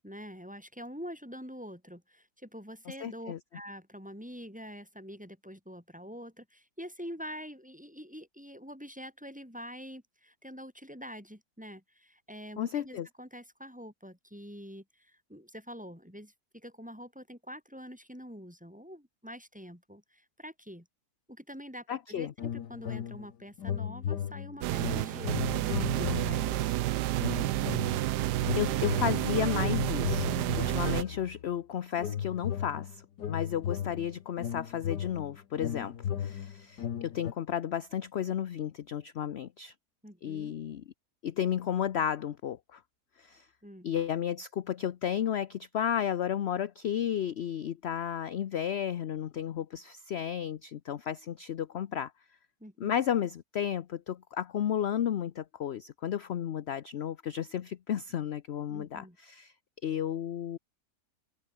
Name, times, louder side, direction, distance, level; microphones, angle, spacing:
voice 1, 0.0-20.9 21.3-26.8 40.0-40.5 43.6-43.9 52.6-52.9 58.7-59.2, equal, 5° right, 5.7 m, -46 dB
voice 2, 3.0-3.4 12.6-13.1 21.9-22.3 28.6-33.0 33.3-39.7 40.2-40.8 41.2-42.8 43.2-43.5 43.8-52.1 52.8-59.5 59.8-60.6, left 9 dB, 55° left, 0.8 m, -33 dB
sound 1, 22.4-23.3 23.6-26.7 27.2-28.1 28.4-31.5 32.0-37.3, left 9 dB, 85° left, 1.8 m, -36 dB
sound 2, 24.6-31.0, right 15 dB, 85° right, 1.2 m, -30 dB
omnidirectional pair, 1.7 m